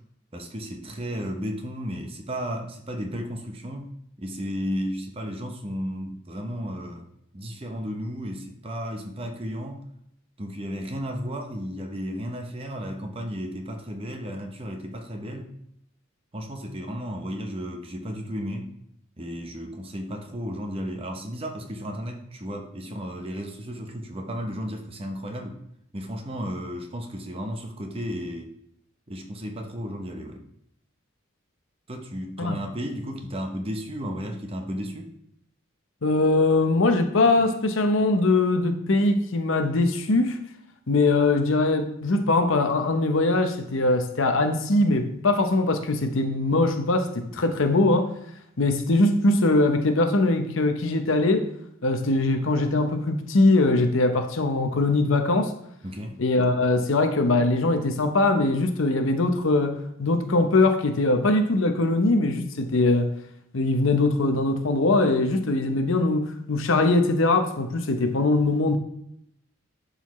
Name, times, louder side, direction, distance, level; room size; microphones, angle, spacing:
voice 1, 0.3-3.9 4.2-7.1 7.3-9.8 10.4-15.5 16.3-18.7 19.2-25.6 25.9-28.5 29.1-30.4 31.9-35.1 55.8-56.2, equal, 25° right, 0.8 m, -33 dB
voice 2, 36.0-40.4 40.9-48.1 48.6-51.5 51.8-55.5 56.2-63.1 63.5-68.8, left 2 dB, 70° left, 0.8 m, -22 dB
11.0 x 4.0 x 3.1 m
head